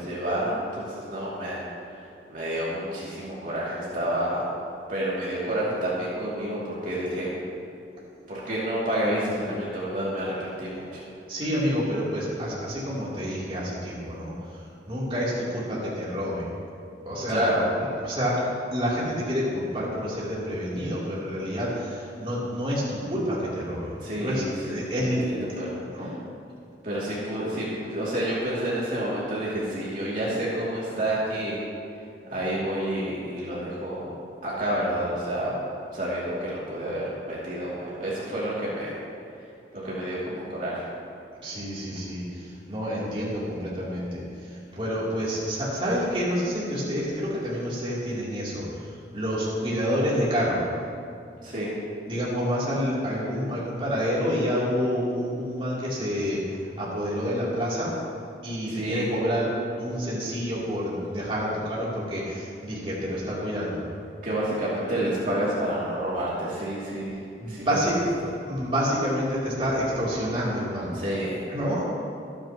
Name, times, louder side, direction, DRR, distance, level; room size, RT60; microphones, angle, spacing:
voice 1, 0.0-1.6 1.9-4.5 4.9-7.3 8.3-11.0 17.3-17.7 24.0-26.1 26.8-31.6 32.3-34.1 34.4-35.5 35.9-38.9 39.7-40.9 51.4-51.7 58.7-59.1 64.2-68.0 70.9-71.4, right 1 dB, 50° right, -8 dB, 2.8 m, -29 dB
voice 2, 11.3-16.5 17.0-17.5 18.0-18.4 18.7-25.2 25.9-26.1 41.4-50.6 52.1-56.4 56.8-57.9 58.4-63.8 67.4-68.0 68.4-70.9 71.5-71.9, equal, 30° right, -7 dB, 3.3 m, -28 dB
26.0 x 9.9 x 3.1 m, 2.5 s
head